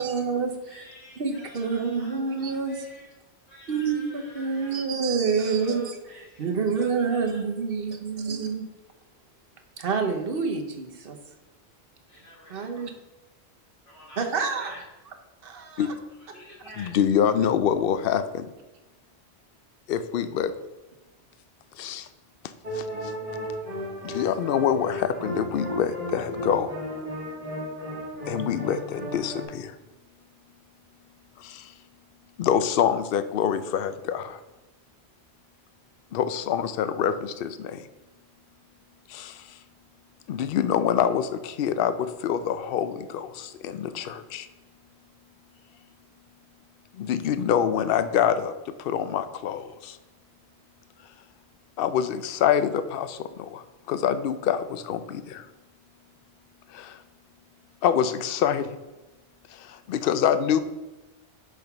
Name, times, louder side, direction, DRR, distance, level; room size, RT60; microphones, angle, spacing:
voice 1, 0.0-0.9 1.2-2.8 3.7-8.6 9.8-11.2 12.5-12.9 14.2-14.7 15.4-15.9, right 5 dB, 60° right, 4 dB, 1.0 m, -28 dB
voice 2, 0.7-3.1 3.5-4.8 5.3-6.5 6.8-7.4 12.1-12.9 13.9-14.8 16.3-16.9, left 1 dB, 80° left, -8 dB, 2.2 m, -48 dB
voice 3, 16.8-18.5 19.9-20.5 21.7-22.1 22.7-22.9 24.0-26.7 28.3-29.8 31.4-31.7 32.4-34.4 36.1-37.8 39.1-39.6 40.3-44.5 46.9-50.0 51.8-55.5 56.7-57.0 57.8-58.7 59.5-60.6, left 8 dB, 65° left, 12 dB, 0.7 m, -26 dB
sound 1, 22.6-29.5, equal, 35° right, 1.8 m, -34 dB
6.4 x 3.6 x 5.8 m, 1.1 s
omnidirectional pair, 1.1 m